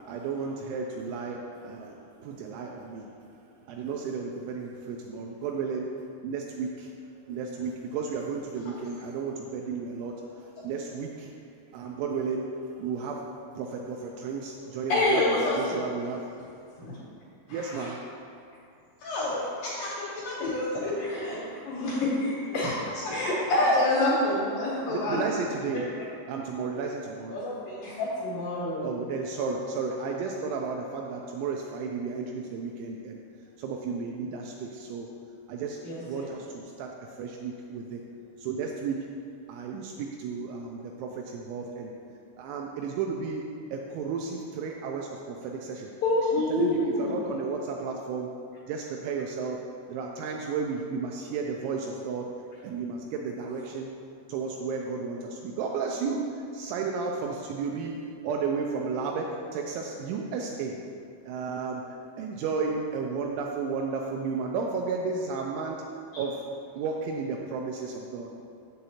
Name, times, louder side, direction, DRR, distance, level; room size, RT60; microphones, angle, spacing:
voice 1, 0.0-3.4 3.6-5.9 6.2-6.9 7.3-11.4 11.7-13.2 13.6-15.2 15.6-16.3 17.5-18.0 24.9-25.9 26.3-27.4 28.8-33.2 33.6-35.1 35.5-36.9 37.2-38.0 38.4-39.1 39.5-41.9 42.4-43.5 43.7-45.9 46.4-48.3 48.7-49.6 49.9-52.3 52.6-53.9 54.3-58.0 58.2-60.8 61.3-65.8 66.2-66.4 66.8-68.3, right 5 dB, 85° right, 0 dB, 2.7 m, -33 dB
voice 2, 14.9-15.8 16.8-17.0 17.5-17.9 21.7-22.7 23.1-25.2 27.3-28.9 35.8-36.2 46.0-47.2 66.1-66.2, left 1 dB, 60° left, -8 dB, 2.5 m, -27 dB
voice 3, 19.0-21.4 22.5-23.6, left 2 dB, 80° left, -7 dB, 2.4 m, -33 dB
7.8 x 7.7 x 2.8 m, 2.5 s
omnidirectional pair, 5.7 m